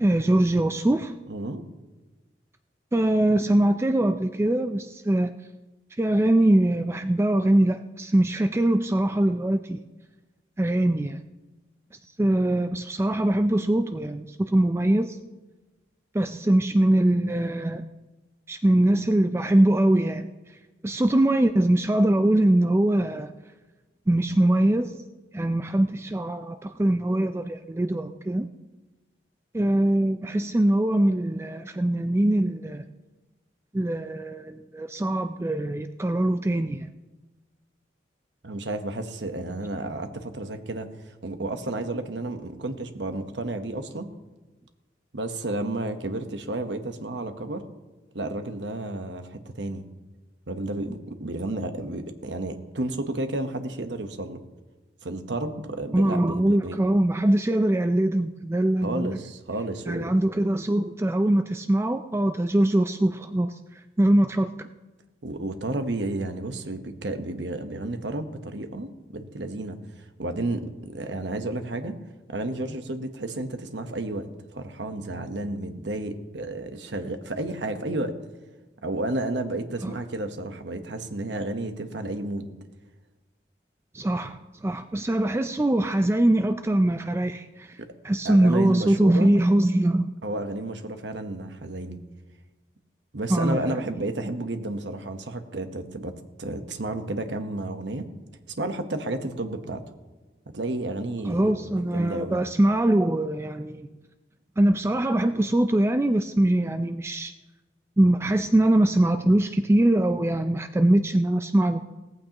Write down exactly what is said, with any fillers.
آه جورجي وسوف. آه سمعت له قبل كده، بس آه في أغاني بحبها وأغاني لأ، بس مش فاكر له بصراحة دلوقتي أغاني يعني. بس آه بس بصراحة بحب صوته، يعني صوته مميز، بس مش من ال آه، مش من الناس اللي بحبه قوي يعني. الصوت مميز، مش هقدر أقول إن هو مش مميز يعني. محدش أعتقد إن هو يقدر يقلده أو كده. آه، بحس إن هو من الفنانين ال- ال- الصعب يتكرروا تاني يعني. انا مش عارف، بحس يعني انا قعدت فتره زي كده، و- واصلا عايز اقول لك ان انا ما كنتش بقى مقتنع بيه اصلا. بس لما كبرت شويه بقيت اسمعه على كبر. لا الراجل ده في حته تاني. الراجل ده بي- بيغني بي- يعني تون صوته كده كده محدش يقدر يوصل له في الطرب. ب- لا أنا بي بقول بي لك بي أهو، محدش يقدر يقلده، ده اللي أنا بقول لك. خالص خالص يعني و... عنده كده صوت أول ما تسمعه أه ده جورج وسوف خلاص، من غير ما تفكر. و- وطربي يعني بص بي- بيك- بي- بي- بيغني طرب بطريقة بنت لذينة. وبعدين يعني عايز اقول لك حاجة. اغاني جورج وسوف دي تحس ان انت تسمعها في اي وقت، فرحان زعلان متضايق آه، شغال في اي حاجة في اي وقت. او انا انا بقيت اسمعها كده بصراحة، بقيت حاسس ان هي اغاني تنفع لاي مود. صح صح، بس أنا بحسه حزيني أكتر ما فريحي. بحس إن اغاني هو صوته المشهورة. فيه حزن. هو اغانيه المشهورة فعلا حزيني. بس اه انا انا بحب بقيت احبه جدا بصراحة. انصحك ت- تبقى تت- تسمع له كده كام اغنية. اسمع له حتى الحاجات التوب بتاعته، هتلاقي أغانيه خلاص جامدة أنا أوي. بسمع له يعني. أنا بصراحة بحب صوته يعني، بس مش يعني مش حاسس إن أنا ما سمعتلوش كتير، أو يعني ما اهتمتش إن أنا أسمع له.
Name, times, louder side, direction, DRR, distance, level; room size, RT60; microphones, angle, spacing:
voice 1, 0.0-1.1 2.9-5.3 6.0-9.8 10.6-11.2 12.2-15.2 16.1-17.9 18.5-20.3 20.8-23.3 24.1-25.0 25.3-28.5 29.5-32.8 33.7-36.9 55.9-59.2 59.9-63.6 64.0-64.7 79.8-80.0 83.9-87.8 88.0-90.1 93.3-93.8 101.2-103.9 104.6-107.3 108.0-111.8, right 1 dB, 15° right, 9 dB, 0.3 m, -22 dB
voice 2, 1.3-1.6 38.4-40.9 41.2-44.1 45.1-47.6 48.1-49.8 50.5-54.4 55.0-56.8 58.8-60.2 65.2-69.8 70.2-72.0 72.3-74.3 74.5-78.1 78.8-82.5 87.8-87.9 88.2-89.3 90.2-92.0 93.1-96.1 96.4-98.1 98.6-99.8 100.5-102.4, right 2 dB, 70° right, 7 dB, 1.1 m, -32 dB
17.5 x 14.5 x 2.9 m, 1.2 s
head